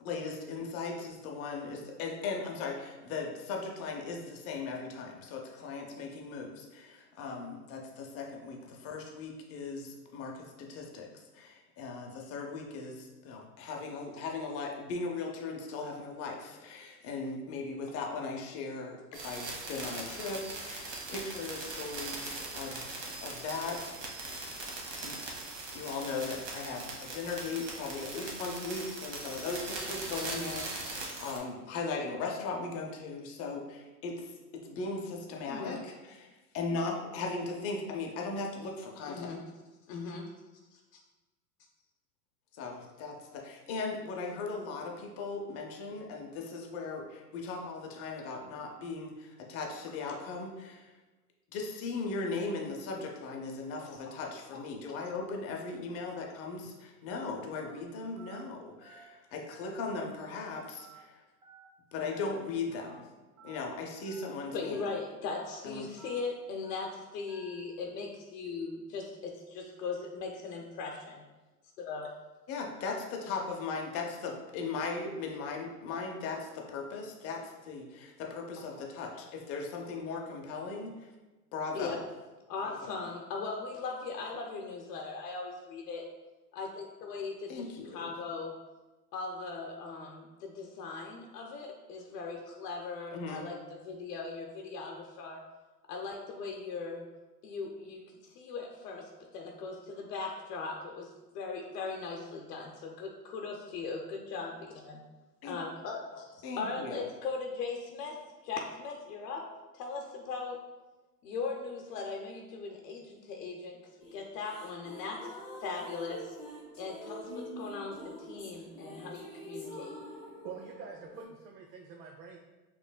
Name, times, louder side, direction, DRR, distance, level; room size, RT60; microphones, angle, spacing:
voice 1, 0.0-11.1 11.3-23.8 25.0-25.2 25.7-39.3 42.5-50.9 51.5-61.2 61.9-63.1 63.4-64.8 65.6-65.9 72.5-81.1 81.5-82.0 82.6-83.0 87.5-88.1 93.1-93.4 105.4-105.6 106.4-107.0, left 4 dB, 30° left, 1 dB, 0.6 m, -38 dB
sound 1, 19.1-31.4, right 2 dB, 35° right, 1.0 m, -40 dB
voice 2, 35.5-35.8 39.1-39.5 39.9-40.3 40.7-40.8 53.8-54.1 64.5-71.2 71.8-72.1 79.1-79.3 81.7-82.0 82.5-86.0 86.5-88.6 89.1-95.4 95.9-97.1 97.4-105.0 105.4-109.4 109.7-110.6 111.2-115.3 115.6-116.3 116.8-119.9, left 4 dB, 75° left, 1 dB, 0.7 m, -39 dB
Telephone, 57.5-57.7 58.2-58.4 58.8-59.0 59.5-59.7 60.1-60.3 60.8-61.0 61.4-61.6 62.1-62.3 62.7-62.9 63.4-63.6 64.0-64.3 64.7-64.9 65.3-65.6 66.0-66.2 66.6-66.9 67.3-67.5, right 2 dB, 10° right, 0.5 m, -55 dB
sound 2, 114.0-121.2, left 1 dB, 10° left, 1.1 m, -45 dB
voice 3, 120.4-122.4, right 6 dB, 70° right, 1 dB, 0.7 m, -46 dB
4.9 x 3.2 x 2.2 m, 1.2 s
hypercardioid pair, 120°, 49 cm